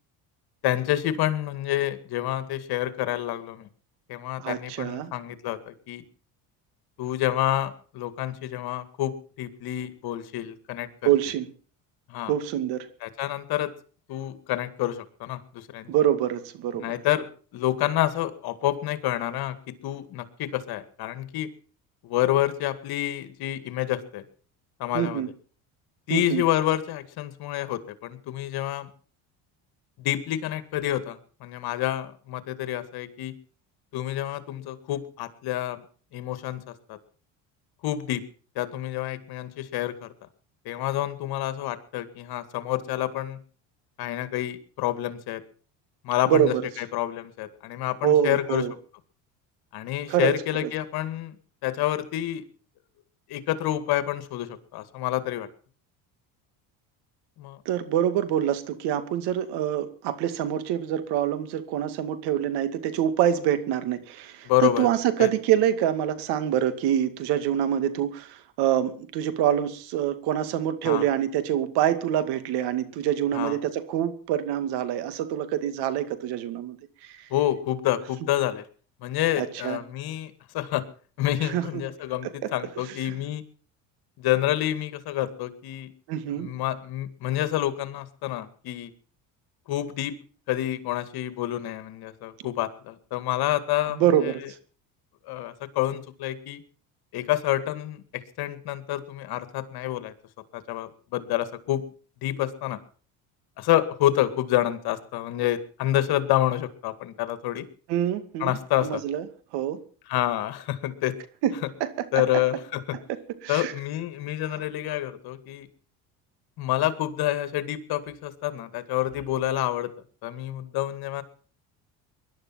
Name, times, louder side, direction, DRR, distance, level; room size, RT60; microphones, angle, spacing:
voice 1, 0.6-3.7 4.1-6.0 7.0-11.1 12.1-12.3 13.0-13.7 14.1-15.9 16.8-19.6 19.8-21.5 22.0-24.2 24.8-25.2 26.1-28.9 30.0-33.3 33.9-35.8 36.1-37.0 37.8-38.2 38.6-40.1 40.7-43.4 44.0-45.4 46.0-48.6 49.7-51.4 51.6-52.4 53.3-55.5 57.4-57.6 64.4-64.9 65.2-65.3 70.8-71.1 73.3-73.6 77.3-78.7 79.0-80.8 81.2-83.4 84.2-85.9 86.4-88.9 89.7-90.1 90.5-94.5 95.3-96.6 97.1-100.1 100.5-101.8 102.2-102.8 103.6-107.7 108.4-109.0 110.1-111.1 112.1-113.0 113.5-115.7 116.6-119.9 120.2-121.2, left 13 dB, 65° left, 12 dB, 2.2 m, -28 dB
voice 2, 4.4-5.1 11.0-11.5 12.3-12.9 15.9-16.9 24.9-25.3 26.1-26.4 46.3-46.7 48.0-48.7 50.1-50.3 50.6-50.7 57.7-76.8 77.2-77.3 79.4-79.8 81.4-81.8 82.2-82.5 83.1-83.2 86.1-86.5 94.0-94.4 107.9-108.5 108.8-109.2 109.5-109.8 111.4-111.5 111.8-111.9 113.1-113.7, right 10 dB, 75° right, 11 dB, 2.4 m, -25 dB
20.5 x 12.0 x 5.9 m, 0.43 s
supercardioid pair, 100°, 40 cm